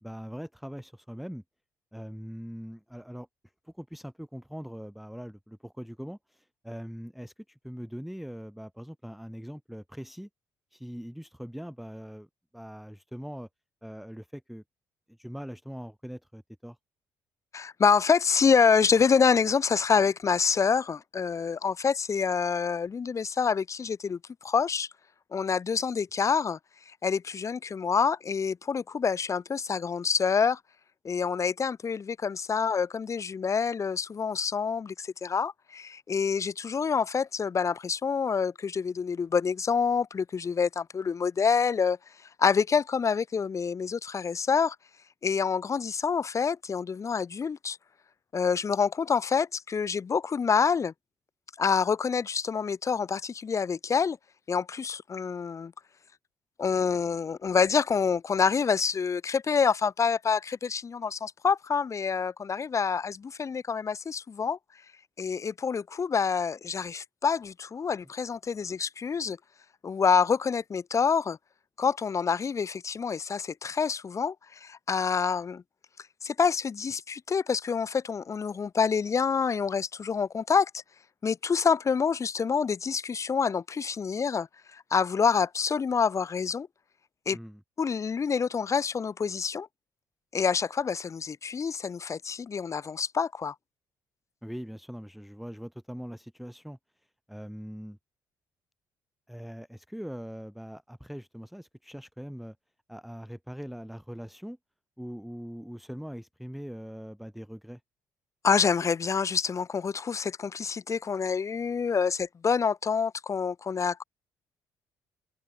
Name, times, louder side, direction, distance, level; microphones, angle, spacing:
voice 1, 0.0-1.4 1.9-3.3 3.6-10.3 10.7-12.3 12.5-13.5 13.8-14.6 15.2-16.8 87.3-87.6 94.4-96.8 97.3-98.0 99.3-102.6 102.9-104.6 105.0-107.8, equal, ahead, 0.8 m, -41 dB
voice 2, 17.5-24.2 24.4-24.9 25.3-26.6 27.0-30.6 31.0-42.0 42.4-44.8 45.2-47.8 48.3-50.9 51.6-54.2 54.5-55.7 56.6-64.6 65.2-69.4 69.8-71.4 71.8-75.6 76.2-80.8 81.2-86.7 87.3-87.4 87.8-89.7 90.3-93.5 108.4-114.0, left 6 dB, 35° left, 0.6 m, -27 dB
hypercardioid pair, 45°, 9 cm